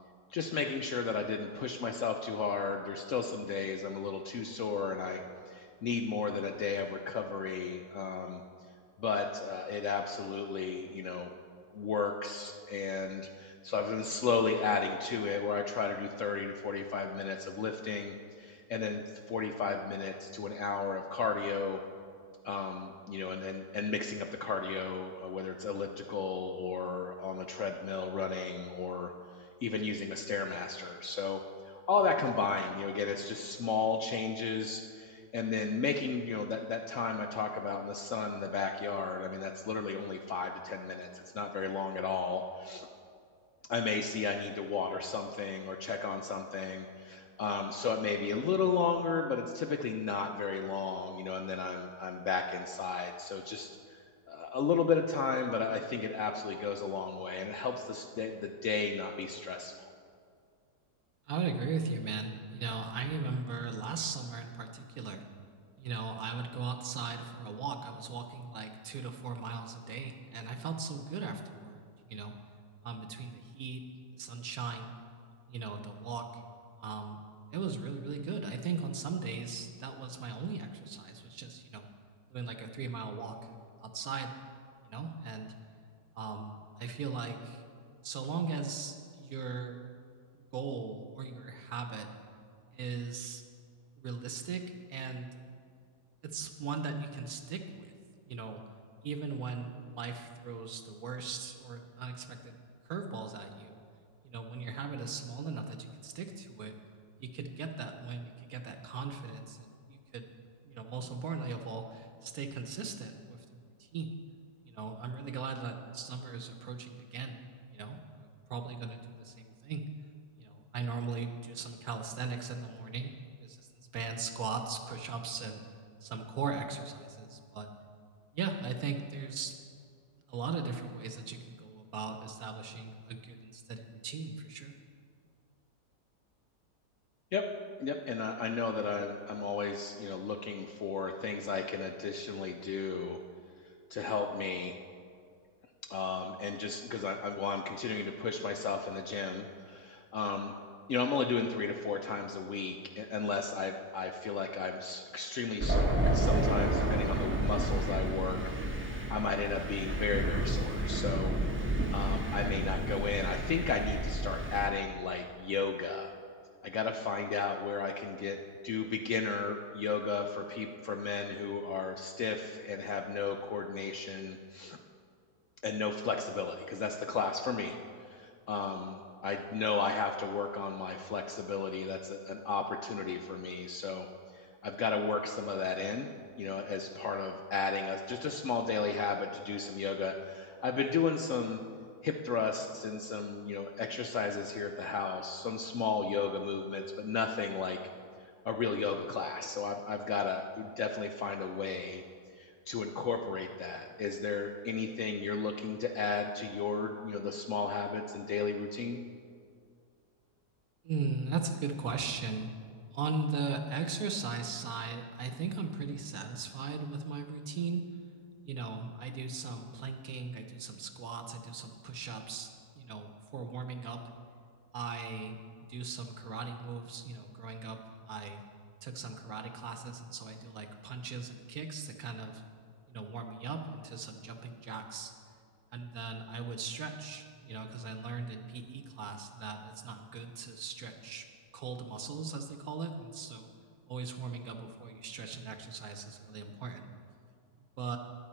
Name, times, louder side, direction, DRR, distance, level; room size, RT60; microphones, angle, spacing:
voice 1, 0.3-5.2 5.5-8.4 9.0-11.3 11.7-21.8 22.4-42.9 43.7-59.9 137.3-137.5 137.8-143.2 143.9-144.8 145.9-150.5 150.9-158.4 158.7-166.1 166.6-174.8 175.6-184.1 184.3-186.1 186.4-191.6 192.0-197.8 198.2-202.0 202.4-209.0, left 5 dB, 65° left, 5 dB, 0.7 m, -34 dB
voice 2, 61.3-65.2 65.8-72.3 72.8-73.8 74.1-74.9 75.5-76.4 76.8-77.2 77.5-81.9 82.3-83.5 83.8-84.3 84.8-85.5 86.1-87.6 88.0-89.8 90.5-92.1 92.7-93.4 94.0-95.3 96.2-97.9 98.3-98.6 99.0-102.6 102.8-103.8 104.2-106.7 107.2-110.3 110.6-114.1 114.6-117.4 117.7-119.8 120.4-123.1 123.4-125.6 126.0-127.7 128.3-129.5 130.3-134.7 210.8-212.5 212.9-217.9 218.4-222.5 222.8-224.0 224.7-225.4 225.7-228.4 228.8-232.4 232.9-235.1 235.7-241.3 241.5-243.5 243.9-246.9 247.8-248.0, right 5 dB, 65° right, 6 dB, 1.2 m, -39 dB
Thunder, 155.6-164.7, right 1 dB, 10° right, 0.8 m, -31 dB
13.0 x 10.5 x 4.3 m, 2.2 s
omnidirectional pair, 1.8 m